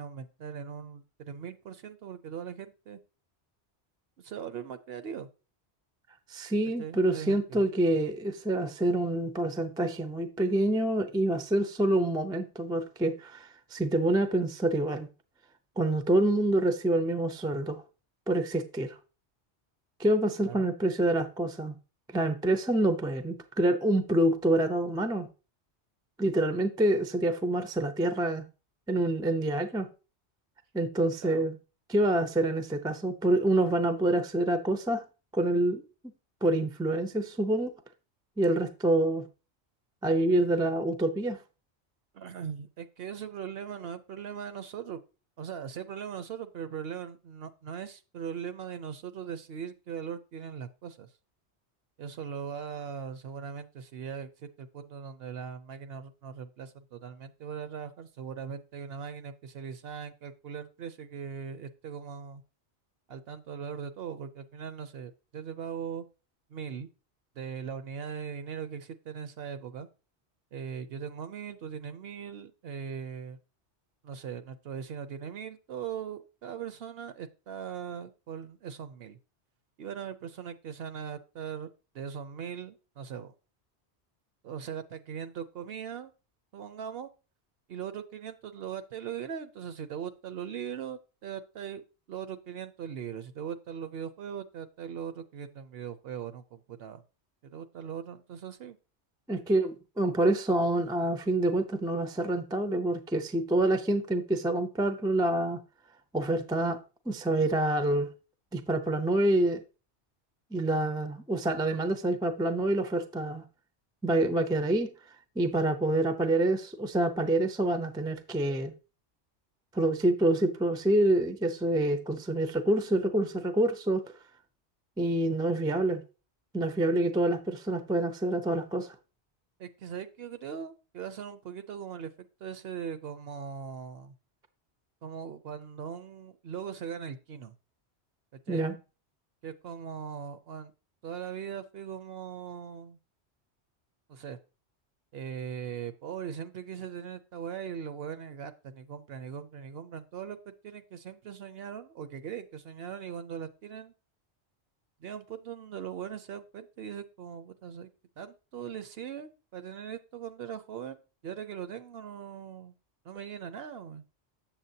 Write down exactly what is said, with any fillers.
aumentar en un tres mil por ciento porque toda la gente se va a volver más creativa. Sí, ¿Cachai? pero Hay siento ejemplo. que ese va a ser un porcentaje muy pequeño y va a ser solo un momento, porque si te pones a pensar igual, cuando todo el mundo reciba el mismo sueldo por existir, ¿qué va a pasar con Claro. el precio de las cosas? Las empresas no pueden crear un producto para cada humano. Literalmente sería fumarse la tierra en un, en diez años. Claro. Entonces, ¿qué va a hacer en ese caso? Por- Unos van a poder acceder a cosas con el, por influencia, supongo, y el resto a vivir de la utopía. Es que ese problema no es problema de nosotros. O sea, sí es problema de nosotros, pero el problema no, no es problema de nosotros decidir qué valor tienen las cosas. Eso lo va, seguramente, si ya existe el punto donde las máquinas nos reemplazan totalmente para trabajar, seguramente hay una máquina especializada en calcular precios que esté como al tanto del valor de todo, porque al final, no sé, yo te pago mil de la unidad de dinero que existe en esa época. Eh, yo tengo mil, tú tienes mil, eh, no sé, nuestro vecino tiene mil, todo, cada persona está con esos mil. Y van a haber personas que se van a gastar de esos mil, no sé, vos, o se gastan quinientos en comida, supongamos, y los otros quinientos los gastáis lo que queráis. Entonces, si te gustan los libros, te gastáis los otros quinientos en libros. Si te gustan los videojuegos, te gastáis los otros quinientos en videojuegos, en un computador. Si te gustan los otros, entonces así. Es que bueno, por eso aún a fin de cuentas no va a ser rentable, porque si toda la gente empieza a comprar, la oferta se va a ir al disparar por las nubes y la, o sea, la demanda se va a disparar por las nubes y la oferta va, a va a quedar ahí. Y para poder paliar eso, o sea, paliar eso van a tener que producir, producir, producir, y eso es consumir recursos, recursos, recursos, y no es viable. No es viable que todas las personas puedan acceder a todas las cosas. Es que, ¿sabes qué? Yo creo que va a ser un poquito como el efecto ese de como, como cuando un logo se gana el Kino, ¿cachai? Ya, Que es como, bueno, toda la vida fui como, no sé, eh, pobre, siempre quise tener esta weá y los weones gastan y compran y compran y compran todas las cuestiones que siempre soñaron o que creen que soñaron y cuando las tienen, llega un punto donde los weones se dan cuenta y dicen como, puta, ¿sabes qué tanto le sirve para tener esto cuando era joven? Y ahora que lo tengo no, no me llena nada, weón.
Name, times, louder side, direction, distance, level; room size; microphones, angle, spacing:
voice 1, 0.0-3.0 4.2-5.3 6.8-7.6 20.5-20.7 31.2-31.4 42.1-45.0 45.4-51.1 52.0-62.4 63.1-66.0 66.5-66.9 67.4-69.9 70.5-73.4 74.0-79.2 79.8-81.7 81.9-83.3 84.4-86.1 86.5-87.1 87.7-91.8 92.1-97.0 97.4-98.8 129.6-134.1 135.0-137.5 138.5-138.7 139.4-140.7 141.0-143.0 144.1-144.4 145.1-153.9 155.0-157.9 158.2-161.0 161.2-162.7 163.0-164.0, right 8 dB, 65° right, 0.8 m, -40 dB
voice 2, 6.3-15.1 15.8-17.8 18.3-19.0 20.0-21.8 22.1-25.3 26.2-28.4 28.9-29.9 30.7-31.6 31.9-35.0 35.3-35.8 36.4-37.7 38.4-39.2 40.0-41.4 99.3-105.6 106.1-106.8 107.1-108.1 108.5-109.6 110.5-113.4 114.0-114.9 115.4-118.7 119.7-124.0 125.0-126.0 126.5-129.0 138.5-138.7, right 1 dB, 5° right, 0.3 m, -27 dB
7.4 x 7.2 x 2.7 m
omnidirectional pair, 1.1 m